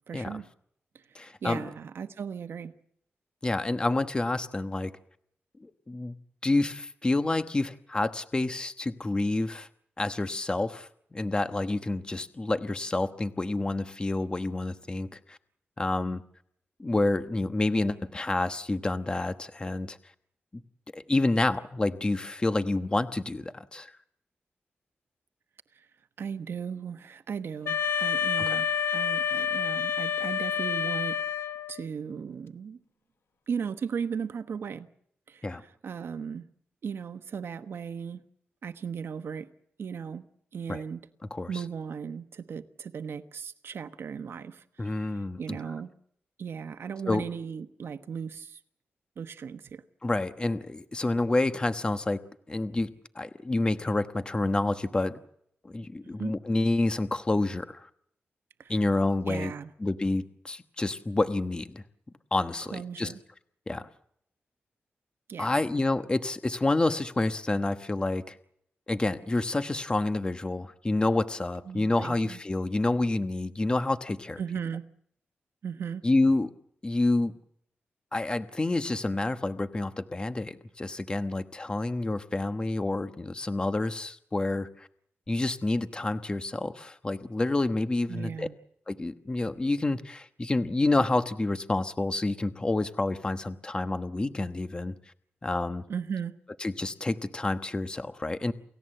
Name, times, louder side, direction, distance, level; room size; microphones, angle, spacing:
voice 1, 0.1-0.5 0.9-2.7 25.7-25.9 26.2-31.2 31.7-32.8 33.5-34.9 35.3-36.5 36.8-38.2 38.6-39.5 39.8-40.2 40.5-41.0 41.5-45.9 46.4-48.6 49.2-49.8 56.2-56.3 58.6-58.7 59.3-59.7 62.7-63.2 65.3-65.5 71.7-72.4 74.4-74.8 75.6-76.0 88.1-88.6 95.9-96.3, right 6 dB, 75° right, 1.2 m, -37 dB
voice 2, 1.1-1.6 3.4-4.9 5.6-6.1 6.4-9.7 10.0-15.4 15.8-16.2 16.8-20.0 20.5-20.6 20.9-23.9 28.4-28.6 35.4-35.6 40.7-40.8 41.3-41.5 44.8-45.6 47.1-47.2 50.0-52.2 52.5-52.9 53.1-55.2 55.6-57.9 58.7-59.5 59.8-61.8 62.3-63.1 63.7-63.9 65.4-68.4 68.9-74.4 76.0-76.5 76.8-77.3 78.1-84.9 85.3-88.5 88.9-95.0 95.4-95.8 96.6-98.5, left 2 dB, 20° left, 1.1 m, -28 dB
Wind instrument woodwind instrument, 27.6-31.8, left 8 dB, 85° left, 1.0 m, -28 dB
29.0 x 16.5 x 7.8 m
wide cardioid pair, 130°, 4 cm